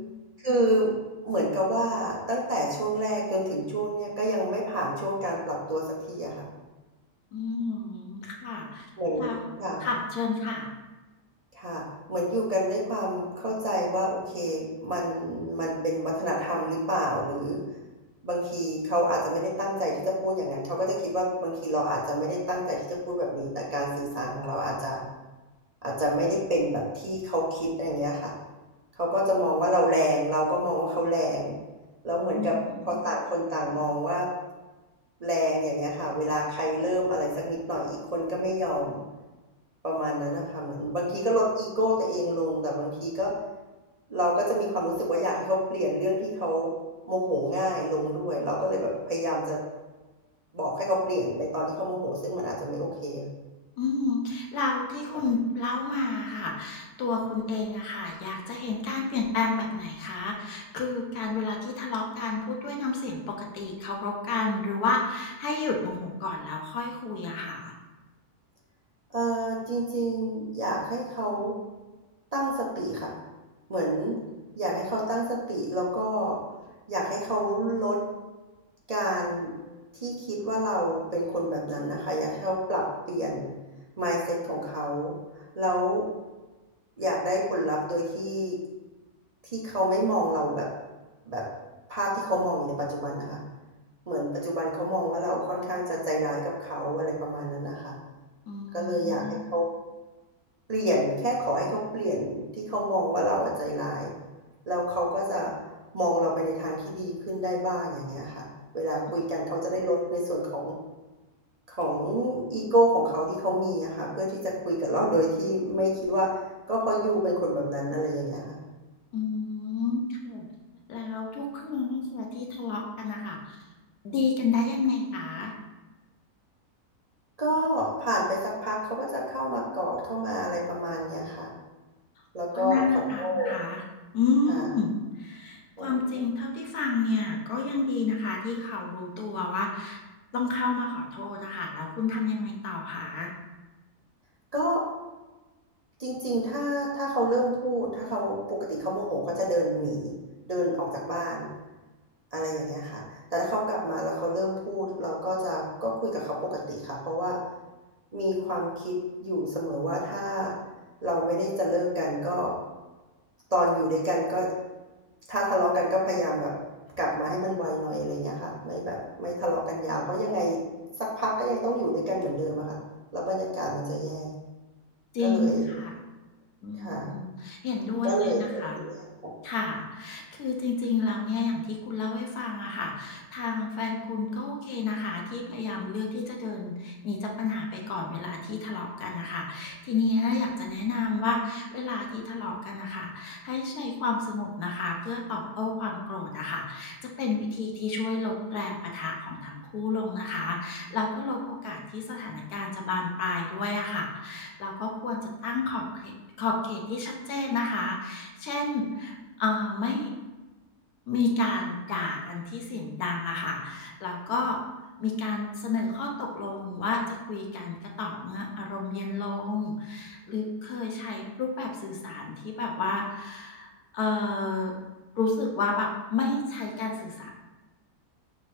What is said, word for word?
คือเหมือนกับว่าตั้งแต่ช่วงแรกจนถึงช่วงเนี้ยก็ยังไม่ผ่านช่วงการปรับตัวสักทีอะค่ะอืมค่ะเหมือนแล้วค่ะค่ะเชิญค่ะค่ะเหมือนอยู่กันด้วยความเข้าใจว่าโอเคมันมันเป็นวัฒนธรรมหรือเปล่าหรือบางทีเขาอาจจะไม่ได้ตั้งใจที่จะพูดอย่างนั้นเขาก็จะคิดว่าบางทีเราอาจจะไม่ได้ตั้งใจที่จะพูดแบบนี้แต่การสื่อสารของเราอาจจะอาจจะไม่ได้เป็นแบบที่เขาคิดอะไรอย่างเงี้ยค่ะเขาก็จะมองว่าเราแรงเราก็มองว่าเขาแรงแล้วเหมือนกับอืพอต่างมคนต่างมองว่าแรงอย่างเงี้ยค่ะเวลาใครเริ่มอะไรสักนิดหน่อยอีกคนก็ไม่ยอม ประมาณนั้นน่ะค่ะเหมือนบางทีก็ลดอีโกตัวเองลงแต่บางทีก็เราก็จะมีความรู้สึกว่าอยากให้เขาเปลี่ยนเรื่องที่เขาโมโหง่ายลงด้วยเราก็เลยแบบพยายามจะบอกให้เขาเปลี่ยนในตอนที่เขาโมโหซึ่งมันอาจจะไม่โอเคอืมแล้วที่คุณเล่ามาค่ะตัวคุณเองอะค่ะอยากจะเห็นการเปลี่ยนแปลงแบบไหนคะคือการเวลาที่ทะเลาะกันพูดด้วยน้ำเสียงปกติเคารพกันหรือว่าให้หยุดโมโหก่อนแล้วค่อยคุยอะค่ะเอ่อจริงๆอยากให้เขาตั้งสติค่ะเหมือนอยากให้เขาตั้งสติแล้วก็อยากให้เขาลดการที่คิดว่าเราเป็นคนแบบนั้นน่ะค่ะอยากให้เขาปรับเปลี่ยน มายด์เซ็ต ของเขาแล้วอยากได้ผลลัพธ์โดยที่ที่เขาไม่มองเราแบบแบบภาพที่เขามองอยู่ในปัจจุบันน่ะค่ะเหมือนปัจจุบันเขามองว่าเราค่อนข้างจะใจร้ายกับเขาอะไรประมาณนั้นน่ะค่ะ อืก็เลยอยากให้เขาม เปลี่ยนแค่ขอให้เขาเปลี่ยนที่เขามองว่าเราอะใจร้ายแล้วเขาก็จะมองเราไปในทางที่ดีขึ้นได้บ้างอย่างเงี้ยค่ะเวลาคุยกันเขาจะได้ลดในส่วนของของอีโกของเขาที่เขามีอะค่ะเพื่อที่จะคุยกับเราโดยที่ไม่คิดว่าก็เพราะยูเป็นคนแบบนั้นอะไรอย่างเงี้ยค่ะอืมค่ะแล้วทุกครั้งค่ะที่ทะเลาะกันน่ะค่ะดีกันได้ยังไงคะก็ผ่านไปสักพักเขาก็จะเข้ามากอดเข้ามาอะไรประมาณเนี้ยค่ะแล้วก็ก็น่าขอโทรักนะษคะอืค่ะมความจริงเท่าที่ฟังเนี่ยก็ยังดีนะคะที่เขารู้ตัวว่าต้องเข้ามาขอโทษอะค่ะแล้วคุณทำยังไงต่อคะก็ จริงๆ ถ้าถ้าเขาเริ่มพูดถ้าเขาปกติเขาโมโหเขาจะเดินหนีเดินออกจากบ้านอะไรอย่างเงี้ยค่ะแต่ถ้าเขากลับมาแล้วเขาเริ่มพูดเราก็จะก็คุยกับเขาปกติค่ะเพราะว่ามีความคิดอยู่เสมอว่าถ้าเราไม่ได้จะเลิกกันก็ตอนอยู่ด้วยกันก็ถ้าทะเลาะกันก็พยายามแบบกลับมาให้มันไวหน่อยอะไรอย่างเงี้ยค่ะไม่แบบไม่ทะเลาะกันยาวเพราะยังไงสักพักก็ยังต้องอยู่ด้วยกันเหมือนเดิมอะค่ะแล้วบรรยากาศมันจะแย่จริงก็เลยค่ะอืค่ะ มเห็นด้วยก็เลยเป็นเลยนะคะ อย่างเงี้ยค่ะคือจริงๆแล้วเนี่ยอย่างที่คุณเล่าให้ฟังอะค่ะทางแฟนคุณก็โอเคนะคะที่พยายามเลือกที่จะเดินหนีจากปัญหาไปก่อนเวลาที่ทะเลาะกันน่ะค่ะทีนี้อยากจะแนะนำว่าเวลาที่ทะเลาะกันน่ะค่ะให้ใช้ความสงบนะคะเพื่อตอบโต้ความโกรธอะค่ะจะเป็นวิธีที่ช่วยลดแรงปะทะของทั้งคู่ลงนะคะแล้วก็ลดโอกาสที่สถานการณ์จะบานปลายด้วยอะค่ะแล้วก็ควรจะตั้งขอบเขตขอบเขตที่ชัดเจนนะคะ เช่นเอ่อไม่มีการด่ากันที่เสียงดังอะค่ะแล้วก็มีการเสนอข้อตกลงว่าจะคุยกันก็ต่อเมื่ออารมณ์เย็นลงหรือเคยใช้รูปแบบสื่อสารที่แบบว่าเอ่อรู้สึกว่าแบบไม่ใช้การสื่อสาร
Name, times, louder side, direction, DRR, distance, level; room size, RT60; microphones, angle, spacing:
voice 1, 0.4-0.9 1.2-6.5 9.0-9.3 9.6-9.8 11.5-11.8 12.1-17.6 18.2-25.0 25.8-28.3 29.0-31.6 32.0-32.6 32.9-34.3 35.2-39.0 39.8-43.3 44.1-46.7 47.0-49.6 50.5-53.3 69.1-71.5 72.3-73.1 73.7-74.2 74.6-76.4 76.9-78.0 78.9-79.5 80.0-83.5 84.0-85.1 85.6-86.1 87.0-88.6 89.5-90.7 91.3-91.5 91.9-93.4 94.1-98.0 98.7-99.7 100.7-104.1 104.7-105.5 105.9-108.5 108.7-110.7 111.7-116.3 116.7-118.6 127.4-131.5 132.3-132.8 133.2-133.6 134.5-134.7 135.8-135.9 144.5-144.8 146.0-150.1 150.5-151.5 152.3-153.0 153.3-157.4 158.1-160.5 161.0-162.5 163.5-164.5 165.3-166.5 167.0-170.6 171.0-172.8 173.1-174.3 175.2-175.6 176.8-177.1 178.0-178.9 179.2-179.3, equal, 45° right, -3 dB, 0.4 m, -28 dB
voice 2, 7.3-8.9 9.2-9.5 9.8-10.7 32.3-33.0 53.8-67.7 98.5-99.4 119.1-120.5 120.9-123.6 124.0-125.5 132.5-133.8 134.1-134.9 135.2-140.0 140.3-143.3 175.1-175.9 176.6-178.8 179.4-210.1 211.1-214.6 215.0-224.7 225.2-227.3, left 3 dB, 90° left, 2 dB, 1.2 m, -30 dB
6.0 x 2.8 x 3.1 m, 1.1 s
omnidirectional pair, 1.6 m